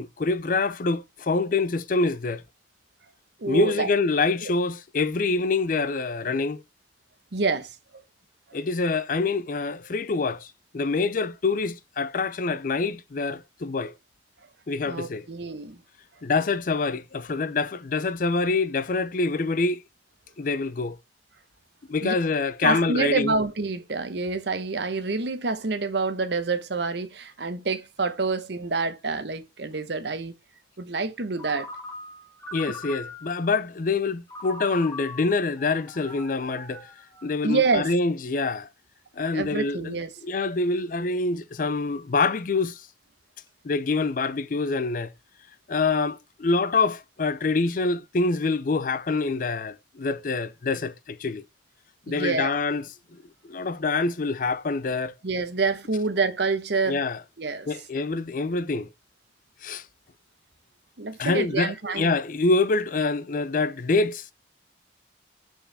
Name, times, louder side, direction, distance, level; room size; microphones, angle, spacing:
voice 1, 0.0-2.4 3.5-6.6 8.5-13.9 14.7-15.3 16.2-19.8 20.4-21.0 21.9-23.4 32.5-36.9 37.2-38.7 39.1-42.9 43.6-45.1 45.7-51.4 52.1-52.9 53.1-55.1 56.8-57.2 57.7-58.9 59.6-59.9 61.2-64.3, left 3 dB, 45° left, 0.5 m, -26 dB
voice 2, 3.4-3.9 4.4-4.5 7.3-7.7 8.5-8.6 14.9-15.8 22.0-22.1 22.6-30.3 30.8-31.7 37.4-37.9 39.3-40.1 52.1-52.6 55.2-57.0 57.4-57.7 61.0-62.1, right 4 dB, 65° right, 0.9 m, -27 dB
Ringtone, 31.4-33.5 34.3-37.6, left 2 dB, 15° left, 1.6 m, -41 dB
5.6 x 4.5 x 4.0 m
head